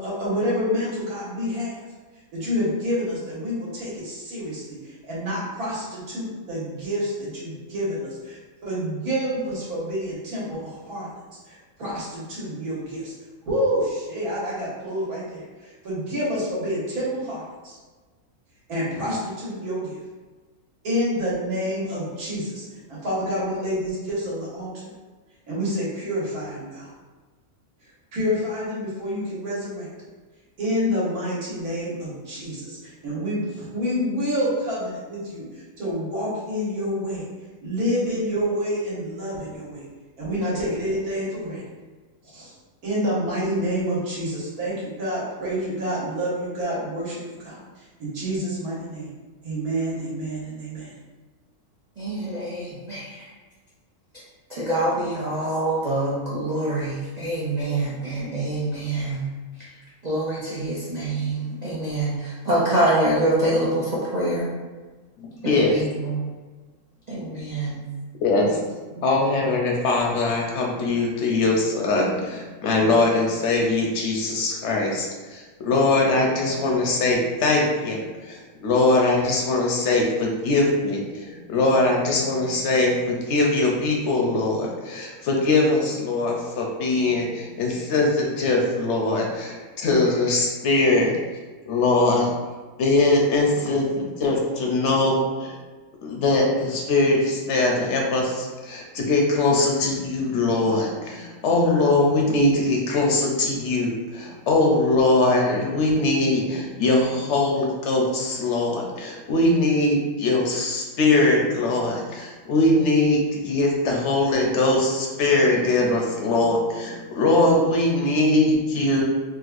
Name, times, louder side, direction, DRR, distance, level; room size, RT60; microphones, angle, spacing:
voice 1, 0.0-1.7 2.3-11.1 11.5-13.1 13.5-17.7 18.7-20.0 20.8-22.6 22.9-24.7 25.5-26.9 28.1-29.9 30.6-32.8 33.0-35.4 35.8-37.2 37.6-39.8 40.2-41.6 42.3-42.5 42.8-47.6 48.0-49.1 49.4-50.9, equal, 85° right, -7 dB, 1.6 m, -28 dB
voice 2, 52.0-53.3 54.5-59.3 60.0-64.5 65.4-66.2 67.1-67.9 68.9-69.0, right 1 dB, 60° right, -8 dB, 0.4 m, -25 dB
voice 3, 65.2-65.7 68.2-68.6 69.0-78.0 78.2-91.2 91.7-92.3 92.8-95.5 96.0-119.0, left 2 dB, 65° left, -1 dB, 0.7 m, -21 dB
4.0 x 2.3 x 2.4 m, 1.3 s
omnidirectional pair, 1.5 m